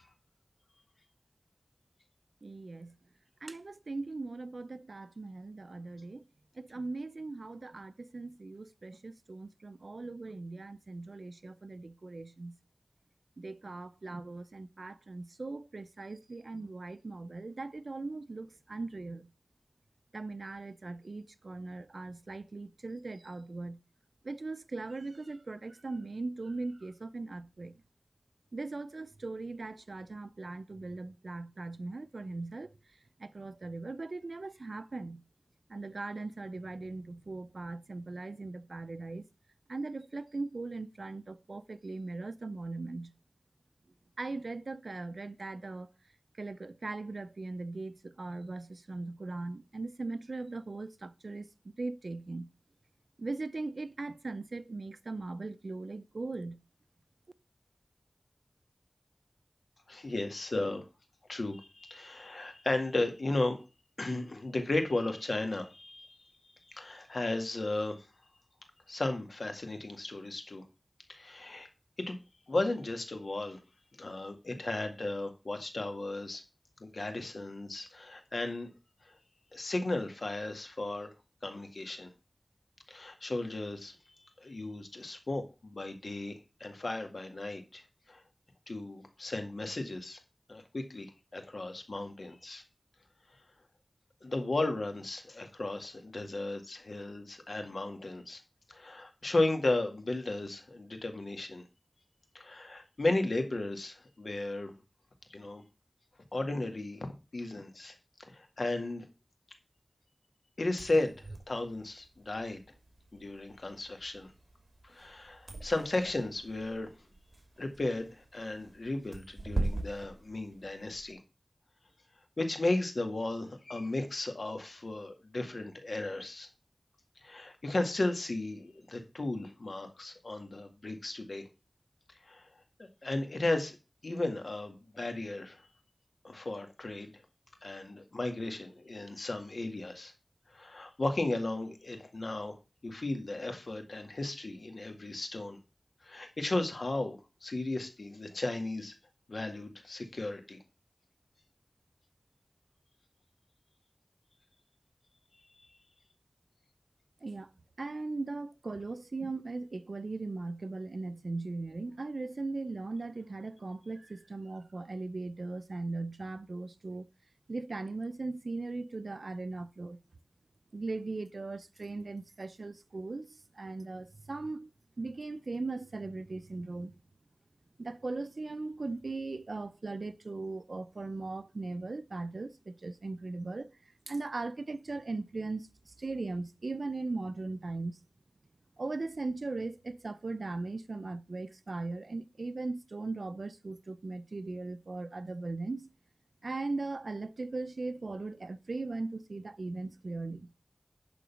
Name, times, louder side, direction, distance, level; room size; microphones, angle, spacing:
voice 1, 2.4-2.9 3.4-6.2 6.6-12.5 13.4-19.3 20.1-23.8 24.2-27.7 28.5-32.7 33.2-35.2 35.7-39.2 39.7-43.1 44.2-45.9 46.4-51.5 51.8-52.5 53.2-56.6 157.2-157.5 157.8-167.1 167.5-170.0 170.7-174.7 175.0-176.9 177.8-183.7 184.1-188.0 188.8-195.9 196.4-200.5, right 3 dB, 85° right, 0.6 m, -39 dB
voice 2, 59.9-60.8 61.3-63.6 64.0-66.3 66.7-68.1 68.9-70.6 71.1-71.7 72.1-72.2 72.5-73.6 74.0-76.4 76.8-78.7 79.1-79.2 79.5-81.1 81.4-82.1 82.9-84.0 84.4-87.8 88.1-88.2 88.7-90.2 90.5-92.6 94.2-98.4 98.7-101.6 102.3-104.7 105.3-105.6 106.3-107.9 108.2-109.1 110.6-112.6 113.1-114.3 114.8-116.9 117.6-121.2 122.4-126.5 127.2-131.4 132.3-132.5 133.0-133.8 134.0-135.6 136.2-137.1 137.6-140.1 140.5-142.6 142.8-145.6 146.0-148.9 149.3-150.6, left 2 dB, 80° left, 1.8 m, -35 dB
sound 1, 110.6-121.1, right 2 dB, 55° right, 2.7 m, -41 dB
11.0 x 4.0 x 7.0 m
wide cardioid pair, 60°, 0 cm